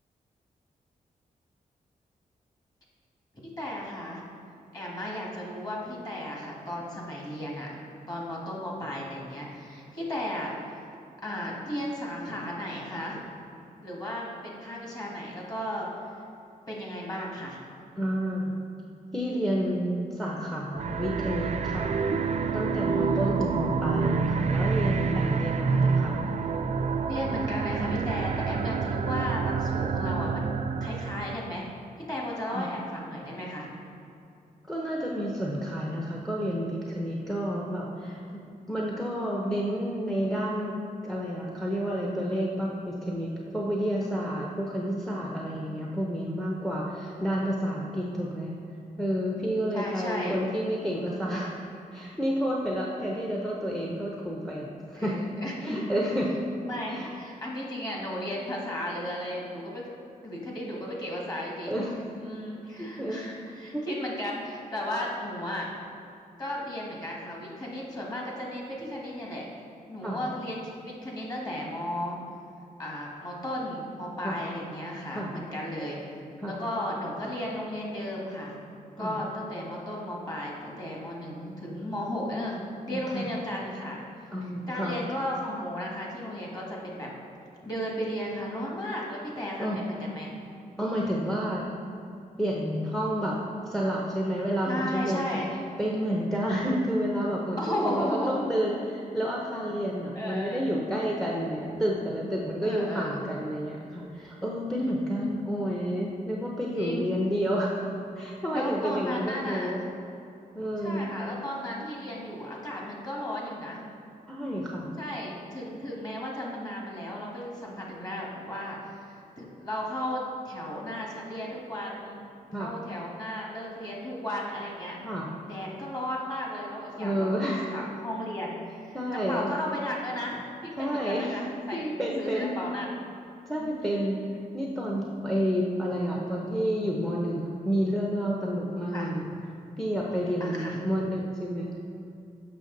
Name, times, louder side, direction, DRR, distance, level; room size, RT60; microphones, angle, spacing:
voice 1, 3.6-4.2 4.7-7.8 8.1-10.8 11.2-13.2 13.8-15.9 16.7-17.6 22.9-23.4 25.6-26.0 27.1-31.7 32.1-33.7 49.7-50.4 54.9-55.9 56.7-59.8 60.2-61.8 62.2-65.7 66.4-69.5 69.9-72.2 72.8-76.0 76.5-78.6 79.0-82.6 82.9-84.0 84.7-87.1 87.6-90.4 94.7-95.5 97.5-98.4 100.1-100.6 102.6-103.2 104.8-105.2 106.7-107.1 108.5-109.7 110.8-113.8 115.0-122.2 122.6-125.0 125.5-132.9 133.6-134.2 138.9-139.1 140.4-140.8, left 1 dB, 25° left, -3 dB, 1.5 m, -35 dB
voice 2, 18.0-18.5 19.1-21.9 22.5-26.1 32.5-32.7 34.7-38.4 38.7-40.7 41.0-48.5 49.0-51.5 51.9-55.3 55.6-56.4 56.9-57.1 61.7-61.9 62.8-63.3 63.7-63.9 70.0-70.2 74.2-74.4 75.1-75.3 76.4-76.6 79.0-79.2 82.9-83.2 84.3-84.9 89.6-89.8 90.8-91.7 92.4-93.4 93.6-95.2 95.8-107.9 108.2-109.8 110.5-111.1 114.3-114.9 122.5-122.7 125.0-125.3 127.0-127.7 128.9-129.5 130.8-131.3 131.7-132.5 133.5-134.2 134.5-139.2 139.8-141.8, equal, ahead, -3 dB, 0.6 m, -30 dB
sound 1, 20.7-31.4, right 5 dB, 50° right, 0.4 m, -27 dB
6.7 x 5.9 x 3.8 m, 2.7 s
wide cardioid pair, 120°, 15 cm